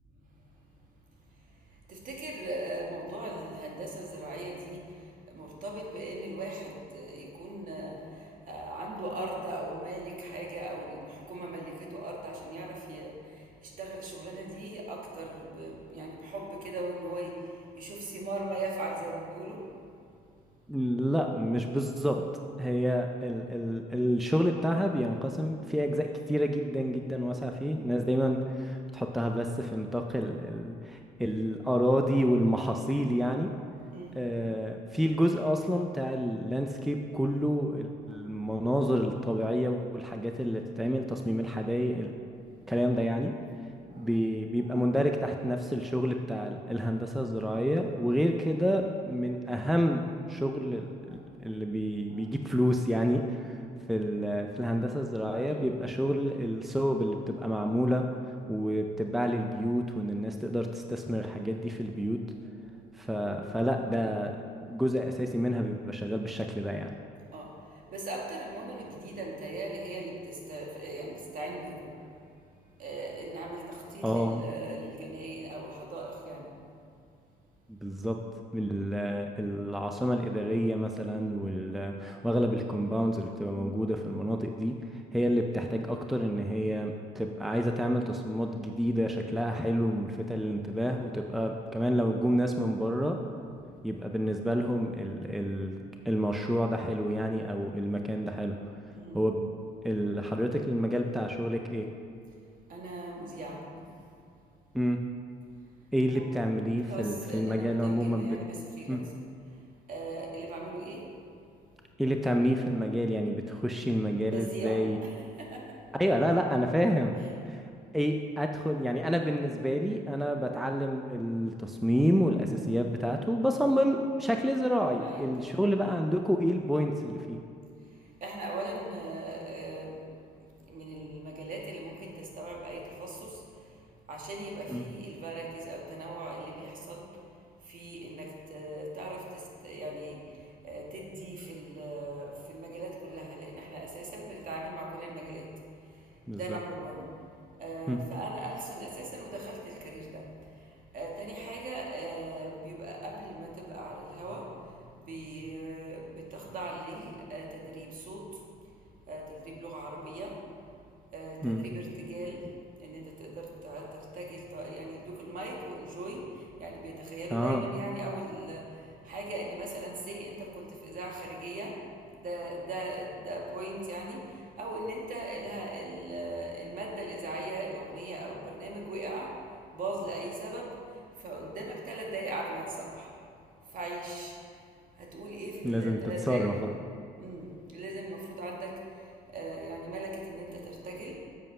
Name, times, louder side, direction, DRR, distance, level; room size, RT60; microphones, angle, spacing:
voice 1, 1.9-19.6 33.9-34.2 38.1-38.2 43.9-44.1 44.6-44.7 51.1-51.2 52.1-52.3 55.5-55.8 63.0-63.5 67.3-72.1 72.8-76.6 99.0-99.3 102.7-103.9 106.1-106.3 106.8-109.1 109.9-111.0 114.2-115.8 123.6-123.8 124.9-125.6 128.2-130.0 130.7-133.4 134.1-137.1 137.6-145.5 146.3-147.1 147.6-150.3 150.6-150.7 150.9-154.8 155.0-158.4 159.1-160.4 161.1-162.4 162.8-171.8 172.2-179.3 179.7-183.1 183.7-184.4 185.0-186.7 187.2-188.8 189.3-191.2, right 2 dB, 50° right, -1 dB, 2.0 m, -39 dB
voice 2, 20.7-22.2 22.6-33.5 34.1-42.1 42.7-43.3 44.0-50.0 50.3-50.8 51.1-53.6 53.9-58.0 58.5-62.2 63.0-64.3 64.7-66.9 74.0-74.4 77.7-78.2 78.5-84.8 85.1-93.2 93.8-95.8 96.1-98.6 99.1-99.5 99.8-101.9 104.7-105.0 105.9-108.4 108.9-109.0 112.0-115.0 115.9-117.2 117.4-117.6 117.9-127.4 134.7-134.8 146.3-146.6 147.9-148.0 161.4-161.7 167.3-167.6 185.6-186.0 186.3-186.5, equal, ahead, 3 dB, 0.5 m, -29 dB
7.6 x 7.5 x 5.6 m, 2.5 s
cardioid pair, 110°, 17 cm